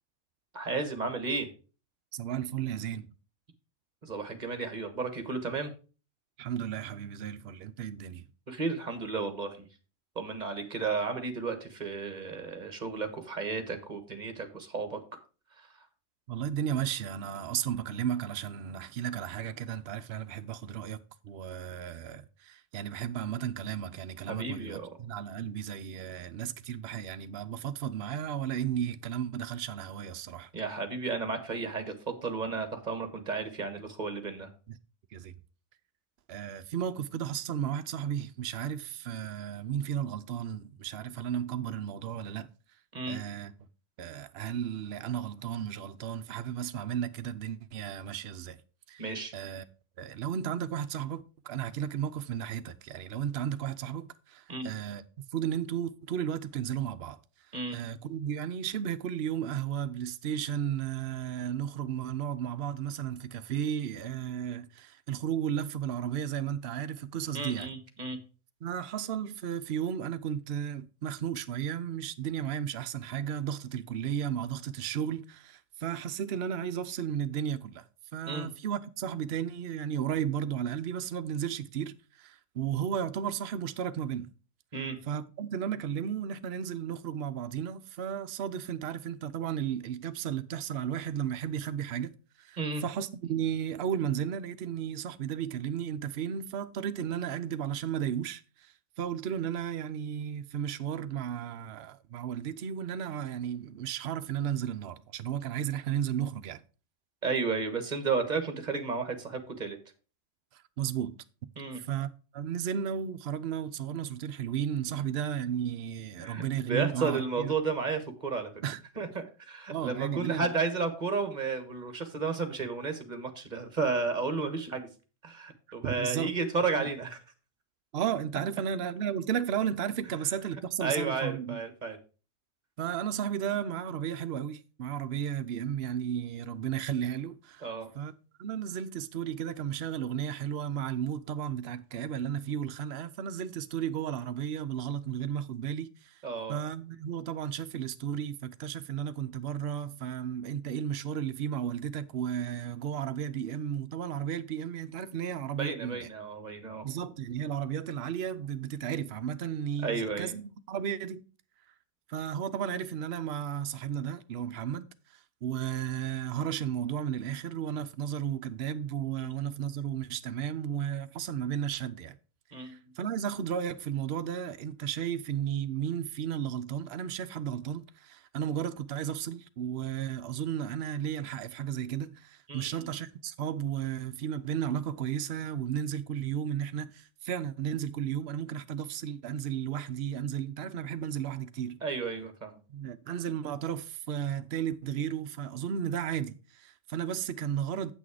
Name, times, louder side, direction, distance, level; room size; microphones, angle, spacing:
voice 1, 0.5-1.5 4.0-5.7 8.5-9.7 10.1-15.0 15.6-15.7 24.3-24.9 30.5-34.5 42.9-43.2 49.0-49.3 54.5-54.7 57.5-57.8 67.3-68.2 78.3-78.5 84.7-85.0 92.6-92.8 107.2-109.8 111.6-111.8 116.2-118.5 119.0-124.9 125.2-127.2 130.8-132.0 137.6-137.9 146.2-146.6 155.6-156.9 159.8-160.3 169.2-169.3 172.5-172.7 182.5-182.9 191.8-192.5, right 4 dB, 35° right, 1.4 m, -33 dB
voice 2, 2.1-3.1 6.4-8.3 16.3-30.5 35.1-35.3 36.3-42.5 43.1-43.5 44.0-48.6 48.9-49.0 49.3-49.6 50.0-55.0 55.3-57.2 57.7-67.7 68.6-77.8 78.1-84.3 85.1-92.1 92.4-106.6 110.8-111.2 111.7-117.5 118.6-118.8 119.7-120.5 125.8-126.4 126.8-126.9 127.9-131.6 132.8-137.7 137.9-138.1 138.4-146.2 146.5-156.1 156.8-161.3 162.1-164.9 165.4-172.2 172.6-191.8 192.7-197.9, right 9 dB, 60° right, 0.8 m, -34 dB
8.3 x 6.2 x 4.8 m
omnidirectional pair, 1.3 m